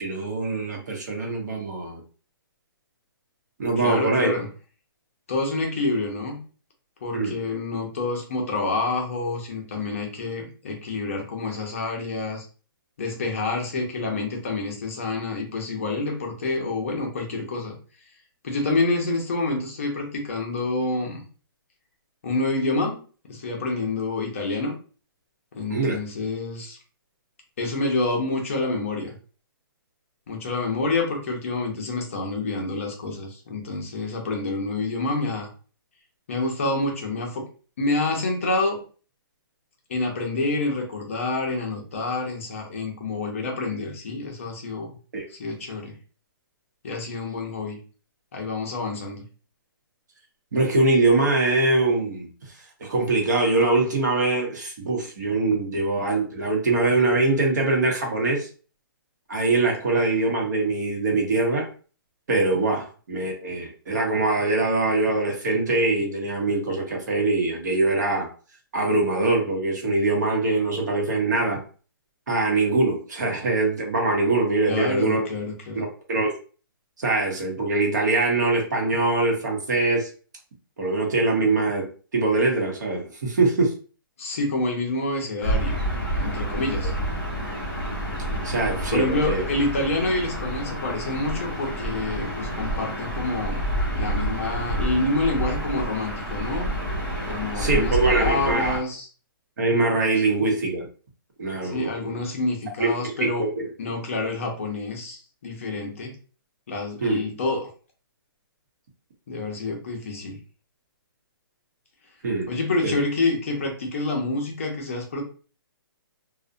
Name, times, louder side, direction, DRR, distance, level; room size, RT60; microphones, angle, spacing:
voice 1, 0.0-2.0 3.6-4.3 7.1-7.3 25.7-26.0 45.1-45.2 50.5-52.3 52.8-58.5 59.3-61.7 62.3-68.3 68.7-71.6 72.3-75.2 75.8-76.4 77.0-80.1 80.8-83.7 88.4-89.4 97.6-98.8 99.6-100.8 101.4-102.1 102.8-103.7 107.0-107.2 112.2-112.5 112.8-112.9, right 2 dB, 50° right, 0 dB, 0.8 m, -23 dB
voice 2, 3.8-4.5 5.3-6.4 7.0-12.5 13.0-17.8 18.4-21.2 22.2-24.7 25.5-26.8 27.6-29.2 30.3-35.5 36.3-37.4 37.8-38.8 39.9-44.9 45.3-46.0 46.8-47.8 48.3-49.2 74.7-75.8 84.2-85.8 86.1-86.9 88.9-93.6 93.9-96.7 97.3-99.1 101.6-103.5 103.8-106.1 106.7-107.7 109.3-110.4 112.5-115.2, left 2 dB, 35° left, 1 dB, 0.6 m, -27 dB
Gull seagull / Ocean, 85.4-98.8, right 1 dB, 10° left, 0.9 m, -28 dB
2.6 x 2.1 x 2.5 m, 0.39 s
hypercardioid pair, 175°, 12 cm